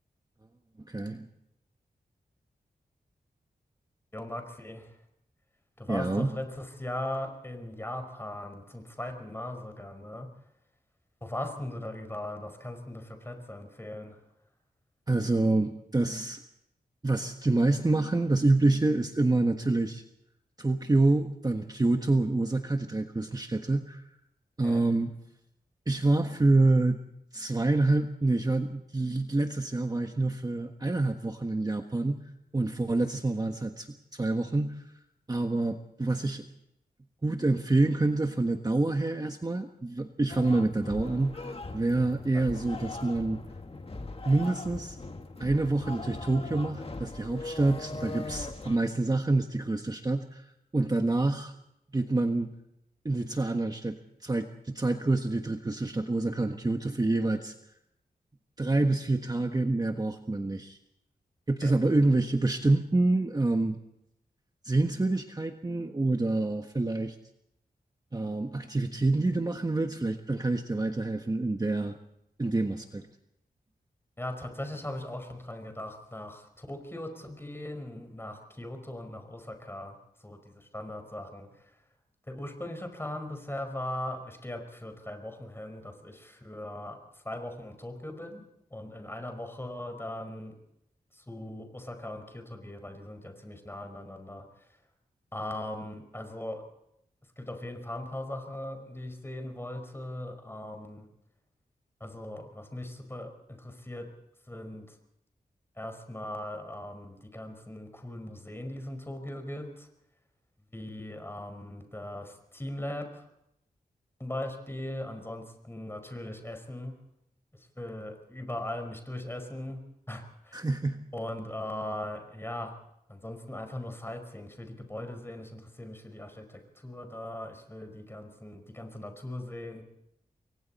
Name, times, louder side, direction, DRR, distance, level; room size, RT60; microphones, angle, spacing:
voice 1, 0.9-1.3 5.9-6.3 15.1-16.4 17.0-20.0 20.6-24.0 24.6-25.1 25.9-27.0 27.3-32.2 32.5-34.9 35.3-36.5 37.2-43.4 44.2-45.0 45.4-51.6 51.9-52.5 53.0-57.5 58.6-60.8 61.5-63.8 64.6-67.2 68.1-72.0 72.4-73.1 120.5-121.0, right 2 dB, 25° right, 5 dB, 1.4 m, -27 dB
voice 2, 4.1-5.0 5.8-10.3 11.2-14.2 24.6-24.9 42.3-42.4 61.6-61.7 74.2-81.8 82.3-90.5 91.1-94.7 95.3-96.6 97.4-101.1 102.0-104.1 104.5-105.0 105.8-109.9 110.7-113.3 114.2-117.0 117.5-120.7 121.1-122.7 123.1-129.8, left 1 dB, 15° left, 6 dB, 4.8 m, -39 dB
sound 1, 40.3-48.8, left 3 dB, 35° left, 1.9 m, -40 dB
28.5 x 23.0 x 4.3 m, 0.81 s
wide cardioid pair, 100°, 16 cm